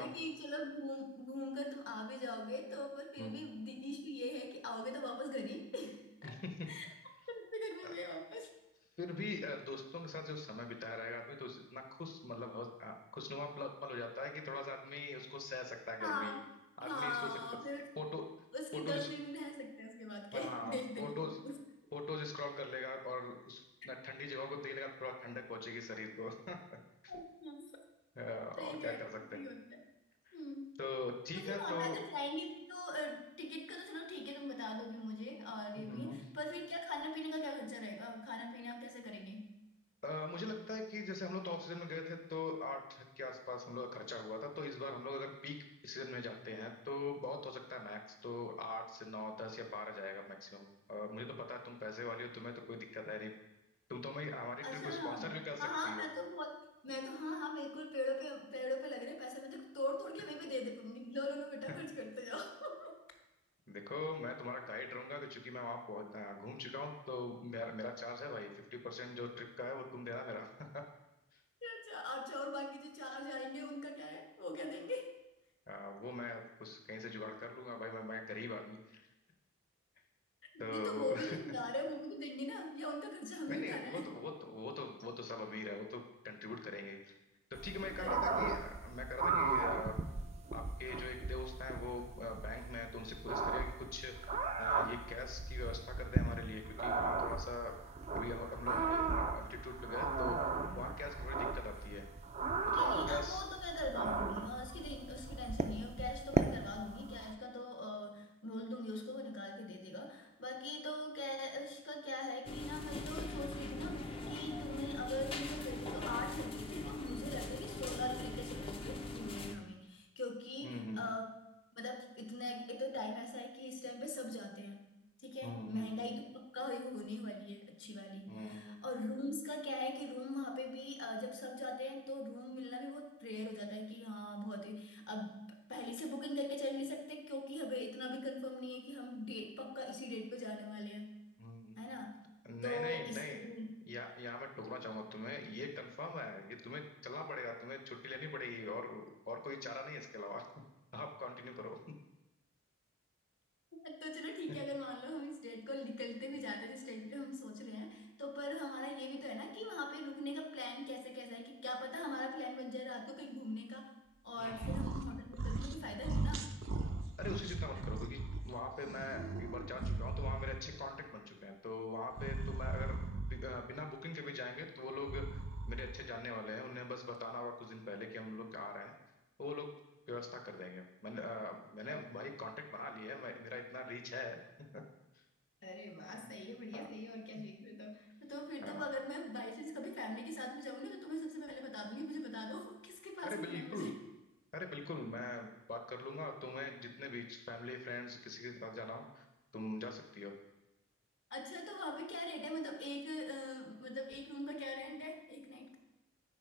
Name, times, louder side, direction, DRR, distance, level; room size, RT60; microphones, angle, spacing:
voice 1, 0.0-6.4 6.7-6.9 7.3-8.5 16.0-16.4 16.8-17.8 18.5-21.1 21.4-21.6 27.1-27.7 28.6-29.8 30.3-30.7 31.3-39.5 54.6-56.5 56.8-63.0 71.6-75.1 80.5-84.1 88.0-88.5 102.7-121.3 121.8-124.8 125.2-126.2 126.5-135.3 135.7-141.1 141.8-142.2 142.6-143.8 153.8-163.9 164.2-166.5 181.9-182.0 185.6-194.0 201.3-205.8, left 1 dB, 65° left, 4 dB, 1.2 m, -42 dB
voice 2, 6.2-6.7 7.8-8.0 9.0-16.4 16.8-17.4 18.0-18.2 18.7-19.1 20.3-21.4 21.9-26.6 28.2-29.4 30.3-30.4 30.8-32.0 35.8-36.2 40.0-45.6 45.8-53.3 53.9-56.0 61.7-61.8 63.7-70.8 75.7-79.1 80.6-81.4 83.5-87.1 87.6-89.9 90.5-94.1 94.6-97.7 98.1-100.4 100.7-102.1 102.7-103.4 120.6-121.0 125.4-125.9 128.3-128.8 141.4-142.0 142.4-143.4 143.9-150.4 150.9-151.8 164.4-164.6 167.2-175.4 175.7-178.9 179.4-179.7 180.1-184.4 184.7-184.8 186.1-186.3 186.7-186.9 188.6-188.8 193.2-193.9 194.5-199.2 199.5-200.3, left 3 dB, 45° left, 5 dB, 0.8 m, -43 dB
sound 1, 87.6-107.3, right 4 dB, 30° right, 0.4 m, -37 dB
sound 2, 112.5-119.5, left 2 dB, 25° left, 0.5 m, -42 dB
sound 3, 164.5-165.1 165.3-165.8 166.0-168.4 168.8-170.8 172.1-173.5 175.0-176.0, right 2 dB, 80° right, 0.6 m, -38 dB
9.5 x 4.3 x 4.8 m, 0.94 s
head